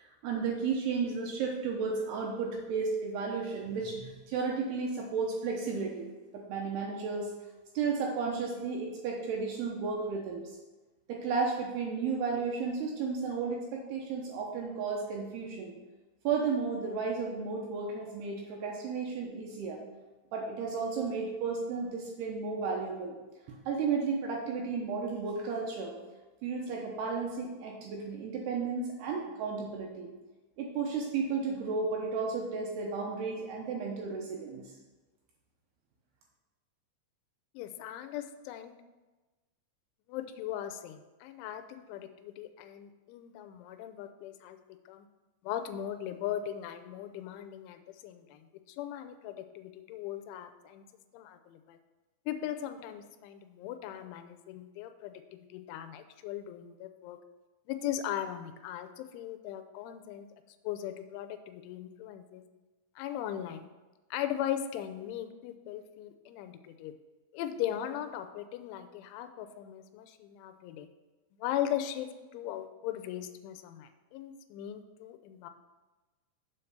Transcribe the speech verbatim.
Another key change is the shift towards output based evaluation, which theoretically supports flexibility. But many managers still subconsciously expect traditional work rhythms. The clash between new evaluation systems and old expectations often cause confusion. Furthermore, the rise of remote work has made procrastination easier, but it has also made personal discipline more valuable. Ultimately, productivity in modern work culture feels like a balancing act between independence and accountability. It pushes people to grow, but it also tests their boundaries and their mental resilience. Yes, I understand what you are saying, and I think productivity and in the modern workplace has become both more liberating and more demanding at the same time. With so many productivity tools, apps, and system available, people sometimes spend more time managing their productivity than actual doing the work, which is ironic. I also feel the constant exposure to productivity influences and online advice can make people feel inadequate if they are not operating like a high performance machine every day. While the shift to output based measurement is meant to imbalance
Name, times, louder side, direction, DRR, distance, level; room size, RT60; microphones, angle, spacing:
voice 1, 0.0-6.1 6.3-7.3 7.7-10.4 11.1-15.7 16.2-19.8 20.3-23.2 23.5-26.0 26.4-30.1 30.6-34.7, right 5 dB, 75° right, 0 dB, 2.5 m, -33 dB
voice 2, 37.5-38.7 40.1-44.6 44.9-45.1 45.4-50.8 51.1-51.8 52.3-57.2 57.7-60.3 60.6-62.4 63.0-63.7 64.1-66.9 67.3-70.9 71.4-75.5, left 11 dB, 85° left, 8 dB, 3.0 m, -38 dB
7.6 x 4.5 x 6.4 m, 1.2 s
omnidirectional pair, 5.5 m